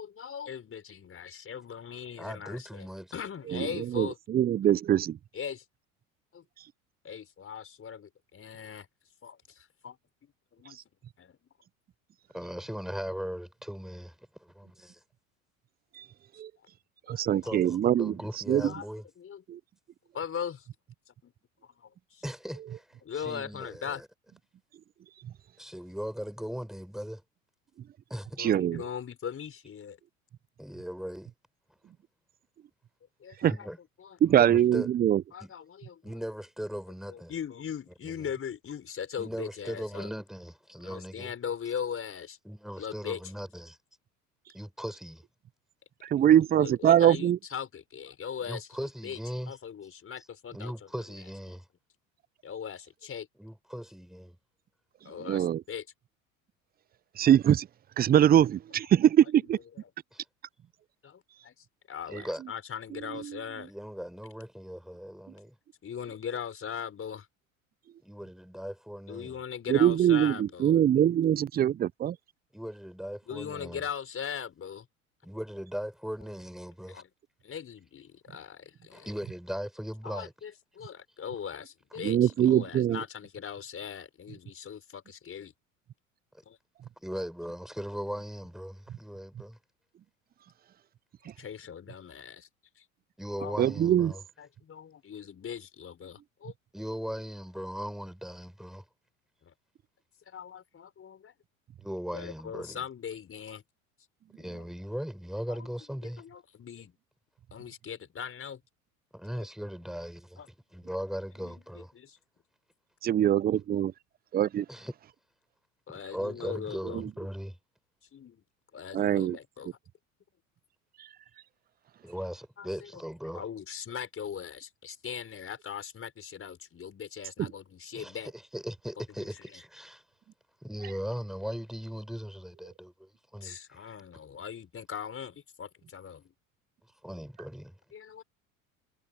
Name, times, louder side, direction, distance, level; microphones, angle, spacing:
voice 1, 0.0-2.9 3.1-4.2 5.3-5.6 6.3-6.5 7.0-8.9 9.2-10.0 10.2-10.8 11.2-11.4 17.1-17.5 17.9-18.0 18.6-18.9 19.2-19.4 20.1-20.7 21.2-21.3 21.6-22.2 23.0-24.0 28.4-30.0 33.2-33.7 34.0-34.2 35.3-36.2 37.1-40.1 40.8-42.4 42.8-43.2 46.2-48.7 49.0-49.2 49.5-50.9 52.4-53.3 55.0-55.9 59.4-59.5 59.7-59.9 61.0-63.7 65.8-67.3 69.1-70.8 73.3-74.9 76.9-77.1 77.4-79.1 80.0-85.5 86.5-86.6 91.4-92.5 92.8-92.9 93.4-93.7 94.1-96.5 99.4-99.5 100.3-101.3 102.1-103.6 104.5-104.6 105.5-105.7 106.2-106.9 107.5-108.6 109.3-109.5 110.4-110.5 111.4-111.6 111.9-112.2 115.9-117.0 118.1-118.4 118.7-119.8 122.6-128.3 129.1-129.6 133.4-136.3 137.9-138.2, left 7 dB, 30° left, 6.0 m, -40 dB
voice 2, 2.2-3.1 12.3-15.0 17.4-19.0 22.2-22.9 23.2-24.1 25.6-27.2 28.1-28.4 30.6-31.3 33.4-33.8 34.2-34.9 35.4-35.5 36.0-37.3 38.0-38.3 39.2-41.3 42.5-43.8 44.5-45.2 48.5-49.5 50.5-51.7 53.4-54.4 60.1-60.2 62.1-62.4 63.7-65.6 68.0-69.4 72.5-73.8 75.2-77.0 78.9-80.3 87.0-89.6 93.2-94.2 96.7-98.8 101.8-102.8 104.4-106.2 109.1-110.4 110.7-111.9 114.7-114.9 116.1-117.6 122.0-123.4 127.9-128.2 128.5-130.0 130.6-133.8 137.0-137.8, equal, ahead, 6.8 m, -38 dB
voice 3, 3.9-5.2 16.0-16.1 16.4-16.5 17.1-18.1 18.5-18.6 19.5-19.6 28.4-28.8 33.4-33.5 34.2-35.2 46.0-47.4 55.3-55.6 57.2-57.7 58.0-59.6 69.7-72.2 82.0-83.0 93.6-94.1 113.0-113.9 114.3-114.7 118.9-119.4, right 10 dB, 20° right, 0.6 m, -23 dB
figure-of-eight pair, 70°, 41 cm